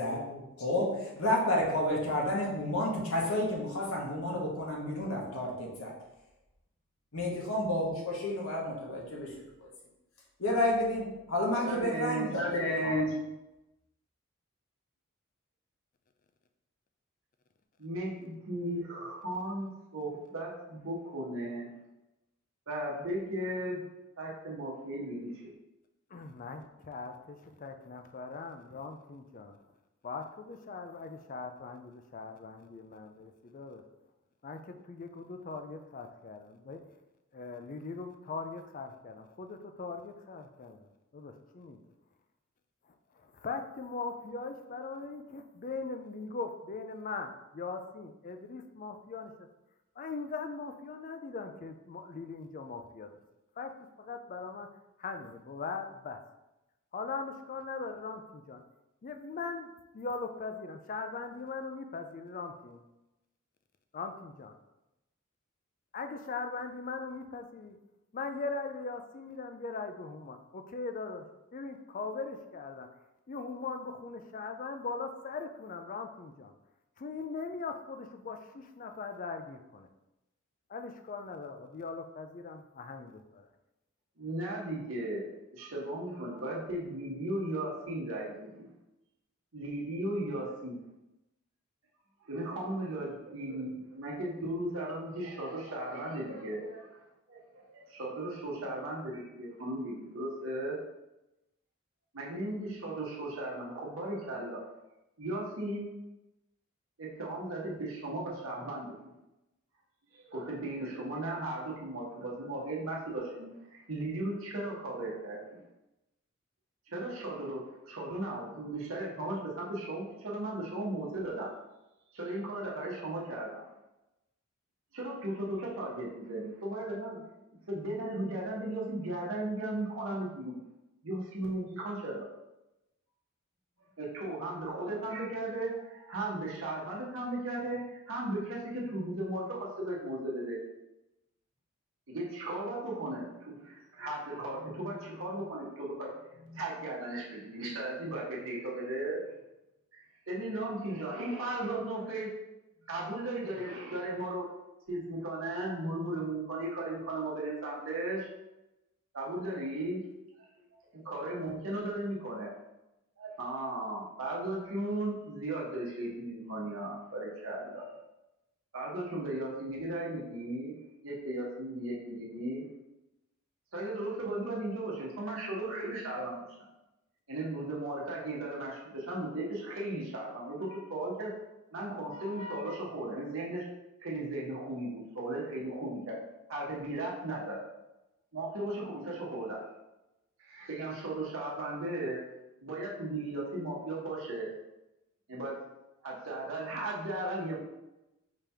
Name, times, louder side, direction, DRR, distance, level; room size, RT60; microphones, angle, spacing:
voice 1, 0.0-5.9 7.1-9.7 10.4-13.1, left 1 dB, 85° left, -2 dB, 1.2 m, -30 dB
voice 2, 11.6-12.3 17.8-21.7 22.7-23.8 24.2-25.5 84.2-85.2 85.5-88.7 89.5-90.8 92.2-97.0 97.3-100.8 102.1-104.6 105.2-105.9 107.0-108.9 110.1-115.6 116.9-121.5 122.1-123.6 124.9-127.2 127.5-130.6 131.0-132.2 134.0-140.6 142.1-149.2 149.9-150.0 150.3-152.3 152.8-154.5 154.9-158.3 159.1-160.0 160.9-162.5 163.2-167.8 168.7-170.8 171.0-172.6 173.7-176.4 177.3-181.3 181.7-183.7 184.0-186.2 186.5-187.6 188.3-189.6 190.4-192.2 192.6-194.5 195.3-195.6 196.0-197.6, right 1 dB, 75° right, -4 dB, 1.1 m, -36 dB
voice 3, 26.1-29.6 30.0-33.8 34.4-36.8 37.3-40.9 41.1-41.8 43.1-49.5 50.0-53.1 53.6-54.7 55.0-56.2 56.9-58.6 59.0-62.8 63.9-64.5 65.9-67.8 68.1-71.3 71.5-72.9 73.3-76.5 77.0-79.9 80.7-83.5, left 4 dB, 40° left, 7 dB, 0.4 m, -40 dB
5.0 x 2.9 x 3.5 m, 0.95 s
head